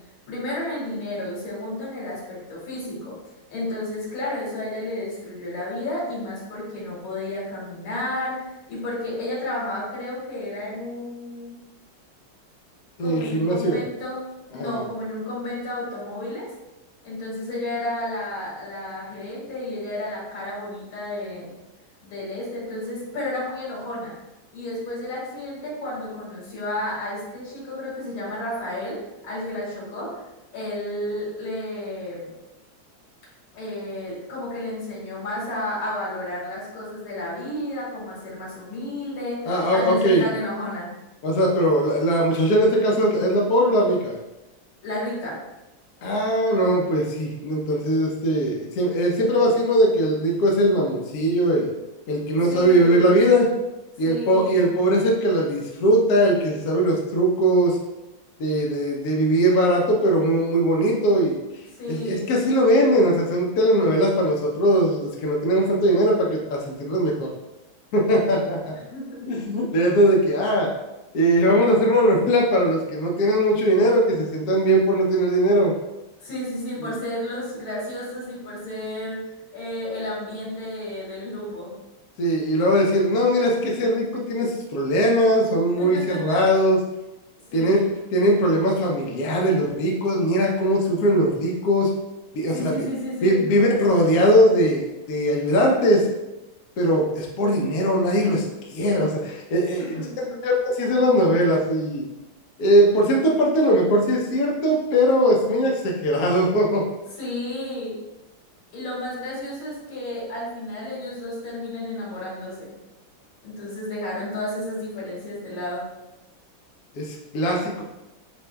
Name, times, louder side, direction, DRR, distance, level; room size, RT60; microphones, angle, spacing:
voice 1, 0.3-3.1 3.5-11.6 13.0-14.2 14.5-16.4 17.0-21.5 22.0-24.2 24.5-30.1 30.5-32.3 33.5-40.9 44.8-45.4 52.5-53.1 54.0-54.7 61.8-62.3 68.7-69.4 76.2-79.2 79.5-81.7 85.8-86.4 87.5-87.9 92.5-93.5 99.9-100.3 107.2-108.0 108.7-112.7 113.4-115.8, left 1 dB, 90° left, -6 dB, 2.6 m, -32 dB
voice 2, 13.0-13.8 14.5-14.8 39.5-40.3 41.2-44.2 46.0-51.7 52.1-53.5 54.0-57.8 58.4-61.3 61.9-67.3 67.9-68.7 69.3-70.7 71.1-75.7 82.2-86.8 87.5-91.9 92.3-92.7 93.2-96.1 96.8-100.1 100.4-102.1 102.6-106.9 116.9-117.8, equal, 60° left, -1 dB, 1.0 m, -20 dB
7.3 x 2.6 x 2.3 m, 1.0 s
omnidirectional pair, 2.3 m